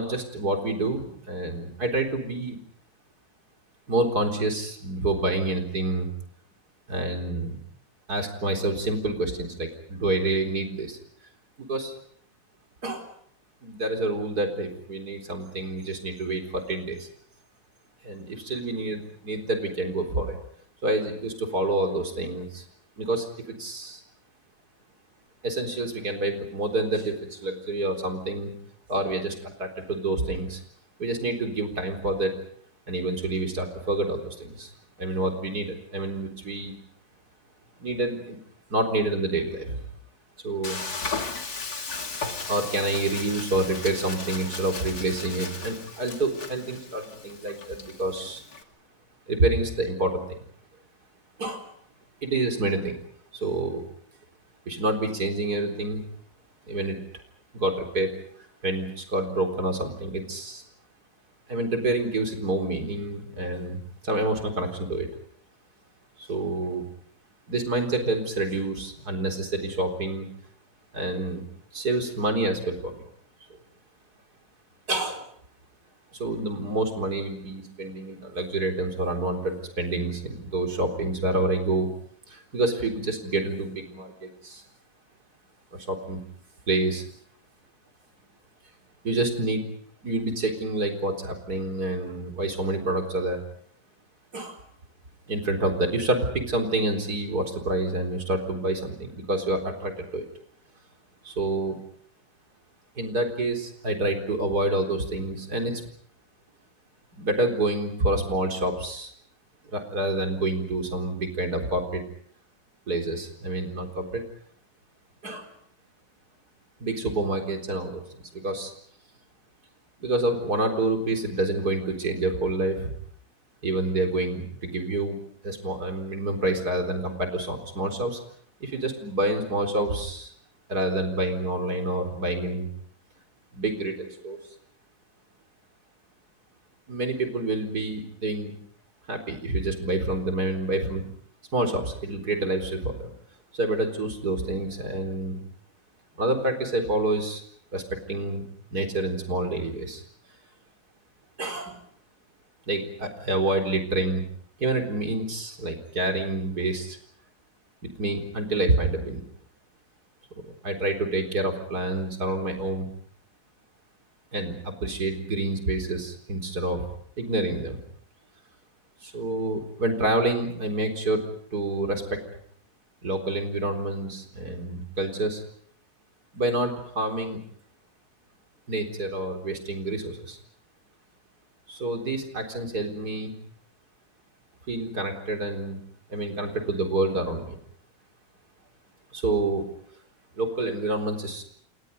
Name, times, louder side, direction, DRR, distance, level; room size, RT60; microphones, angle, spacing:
voice 1, 0.0-2.6 3.9-6.1 6.9-7.6 8.1-11.0 11.7-12.0 12.8-13.1 13.6-17.1 18.0-20.4 20.8-22.6 23.0-23.3 23.6-24.0 25.4-28.5 28.9-30.6 31.0-32.4 32.9-34.7 35.0-36.7 37.8-38.4 38.7-39.8 40.4-40.8 42.5-48.4 49.3-50.3 51.4-51.6 52.2-53.0 53.3-53.8 54.7-56.0 56.7-57.0 57.5-58.1 58.6-60.6 61.5-65.1 66.2-66.8 67.5-70.3 70.9-71.4 71.7-73.1 74.9-75.2 76.1-81.9 82.3-84.6 85.7-86.2 86.7-87.0 89.0-89.6 90.0-93.4 94.3-94.6 95.3-100.2 101.2-101.8 103.0-105.8 107.2-109.1 109.7-112.0 112.9-114.2 115.2-115.5 116.8-118.0 118.3-118.7 120.0-122.9 123.6-125.1 125.4-128.2 128.6-130.3 130.7-132.7 133.5-134.4 136.9-138.5 139.1-141.0 141.5-143.1 143.5-145.4 146.2-147.4 147.7-150.0 151.4-151.8 152.7-154.2 154.6-157.0 158.0-159.2 160.4-162.9 164.3-166.8 167.2-167.8 169.0-171.2 171.5-172.2 173.0-175.4 176.3-177.4 178.7-180.4 181.7-183.3 184.7-185.8 186.1-187.6 189.1-189.6 190.4-191.4, right 2 dB, 50° right, 4 dB, 4.5 m, -28 dB
Frying (food), 40.6-48.6, left 4 dB, 50° left, 3.0 m, -36 dB
29.5 x 27.5 x 5.4 m, 0.62 s
omnidirectional pair, 2.1 m